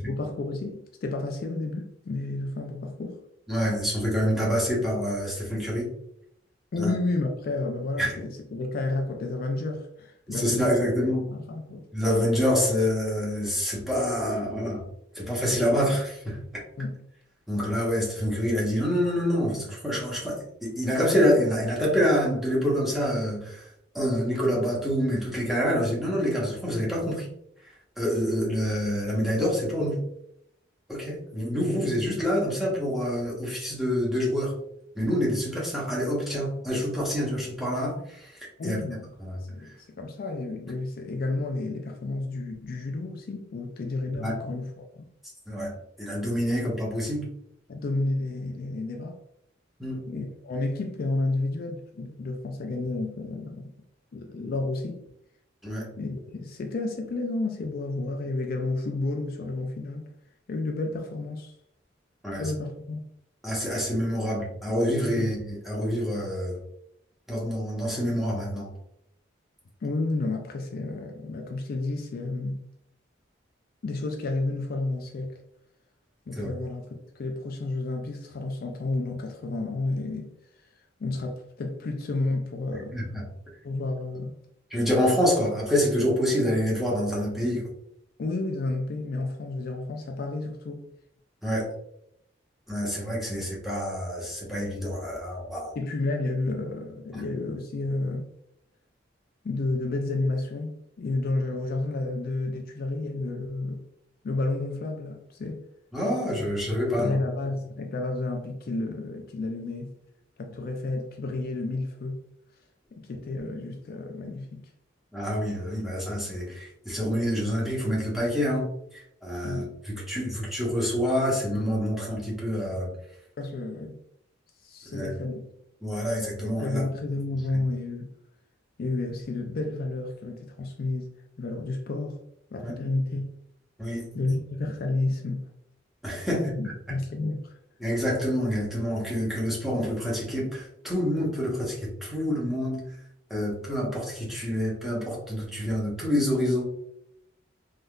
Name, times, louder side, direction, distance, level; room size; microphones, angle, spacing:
voice 1, 0.0-3.2 6.7-11.0 11.2-11.9 16.8-17.0 38.6-39.1 39.4-45.0 47.7-49.2 50.1-53.7 54.1-55.0 56.0-60.1 60.5-61.5 62.3-63.0 65.1-65.3 69.8-72.7 73.8-75.4 76.3-80.3 81.0-83.0 83.6-84.3 88.2-90.9 95.8-98.3 99.4-103.9 104.2-105.7 106.7-109.9 110.4-112.2 112.9-114.7 119.4-119.7 123.4-124.0 124.6-125.5 126.6-128.1 128.8-132.2 132.5-133.3 134.1-135.5 136.3-137.5, left 2 dB, 55° left, 0.4 m, -31 dB
voice 2, 3.5-5.9 6.8-6.9 8.0-8.2 10.3-11.3 11.9-14.8 15.1-16.6 17.5-23.7 23.9-27.3 28.0-30.0 30.9-34.5 34.9-38.8 39.2-39.4 44.1-44.4 45.5-47.3 49.8-50.0 55.6-55.9 62.2-62.5 63.4-66.6 67.3-68.7 76.4-76.5 82.9-83.2 84.7-87.7 91.4-91.7 92.7-95.7 97.1-97.2 105.9-107.2 115.1-122.9 124.9-125.1 125.8-126.8 132.6-132.8 133.8-134.1 136.0-136.4 137.8-142.8 143.3-146.6, equal, ahead, 1.0 m, -27 dB
3.4 x 2.7 x 2.3 m
head